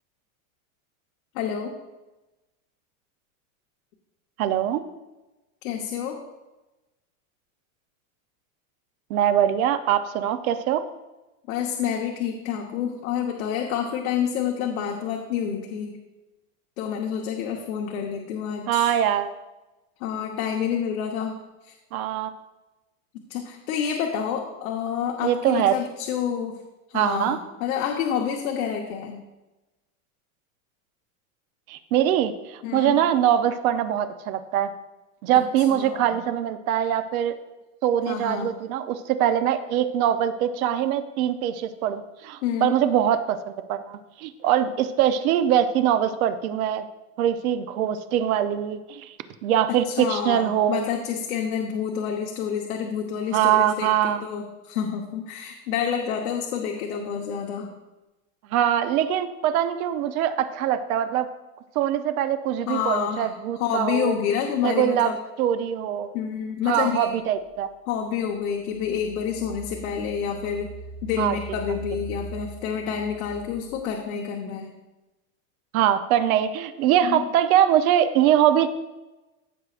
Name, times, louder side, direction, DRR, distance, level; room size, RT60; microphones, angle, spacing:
voice 1, 1.3-1.7 5.6-6.2 11.5-16.0 16.8-18.9 20.0-21.4 21.6-21.7 23.3-26.6 26.9-29.3 32.6-33.0 35.7-36.2 38.1-38.5 42.4-42.8 49.8-57.7 62.7-63.3 63.6-65.2 66.1-67.1 67.9-70.7 71.0-74.7 77.0-77.3, left 8 dB, 80° left, 1 dB, 1.2 m, -28 dB
voice 2, 4.4-4.8 9.1-10.8 18.7-19.3 21.9-22.3 25.2-25.7 26.9-27.4 31.7-34.7 35.2-37.3 37.8-46.9 47.2-49.2 49.4-50.8 53.3-54.2 58.5-61.3 61.7-64.1 64.6-65.1 65.4-66.1 66.7-67.7 71.2-71.4 75.7-78.7, right 10 dB, 85° right, 9 dB, 0.8 m, -23 dB
Engine, 67.4-67.5 68.1-74.0, right 2 dB, 15° left, 0.9 m, -41 dB
15.0 x 6.3 x 2.5 m, 1.1 s
supercardioid pair, 160°, 41 cm